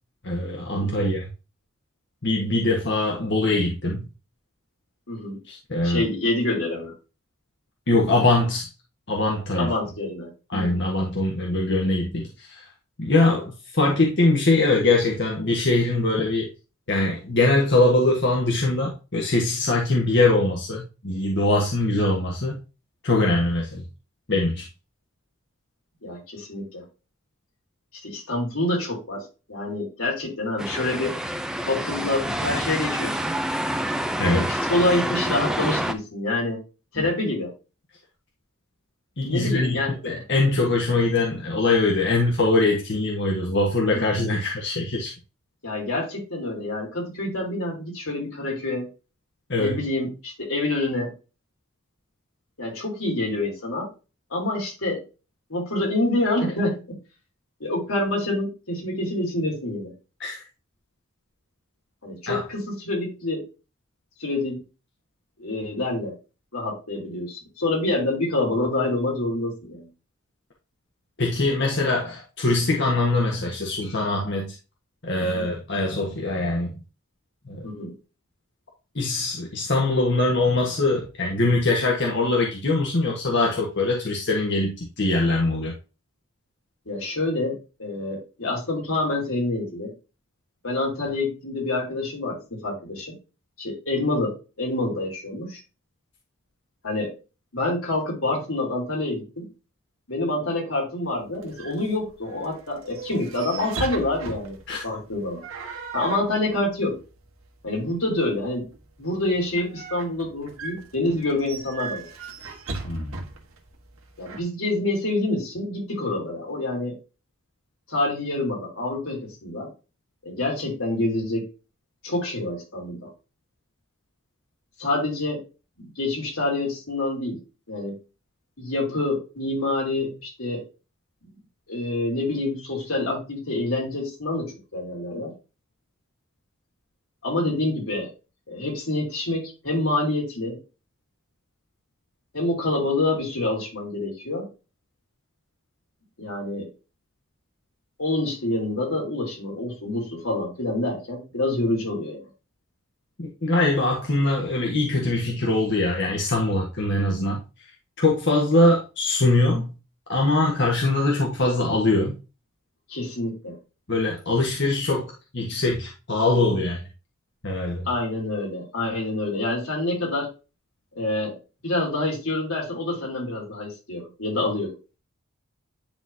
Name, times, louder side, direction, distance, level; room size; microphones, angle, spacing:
voice 1, 0.2-1.3 2.2-4.1 5.5-6.1 7.9-8.7 9.1-9.7 10.5-12.7 13.0-16.5 16.9-22.6 23.0-23.9 24.3-24.6 34.2-34.5 37.0-37.1 39.2-45.1 49.5-49.8 60.2-60.4 62.3-62.4 71.2-74.5 75.0-76.7 77.5-77.6 78.9-85.8 104.7-104.8 112.8-113.3 153.2-157.4 158.0-159.7 160.1-162.2 163.9-166.8 167.4-167.9, left 2 dB, 55° left, 1.5 m, -22 dB
voice 2, 5.1-5.4 5.8-6.9 9.6-10.8 26.0-26.8 28.0-29.2 29.5-31.2 31.6-33.3 34.3-36.6 36.9-37.5 39.3-40.0 43.9-44.2 45.6-48.9 49.6-51.1 52.6-53.9 54.3-55.0 55.5-57.0 57.6-59.9 62.0-63.4 64.2-64.6 65.4-66.1 66.5-69.9 75.3-75.5 77.6-77.9 86.9-89.9 90.6-93.2 93.6-95.6 96.8-97.1 97.5-99.5 100.1-104.6 104.8-105.4 105.9-107.0 107.6-108.7 109.0-112.1 114.2-117.0 117.9-119.7 120.2-121.4 122.0-123.1 124.8-125.4 125.8-127.4 127.7-127.9 128.6-130.6 131.2-131.3 131.7-135.3 137.2-138.1 138.5-140.6 142.3-144.5 146.2-146.7 148.0-152.2 162.9-163.6 167.9-170.3 171.0-171.4 171.6-174.7, left 2 dB, 85° left, 3.7 m, -27 dB
sound 1, 30.6-35.9, equal, 5° right, 0.5 m, -27 dB
sound 2, 101.0-114.4, right 4 dB, 85° right, 1.5 m, -39 dB
10.5 x 3.9 x 2.8 m
head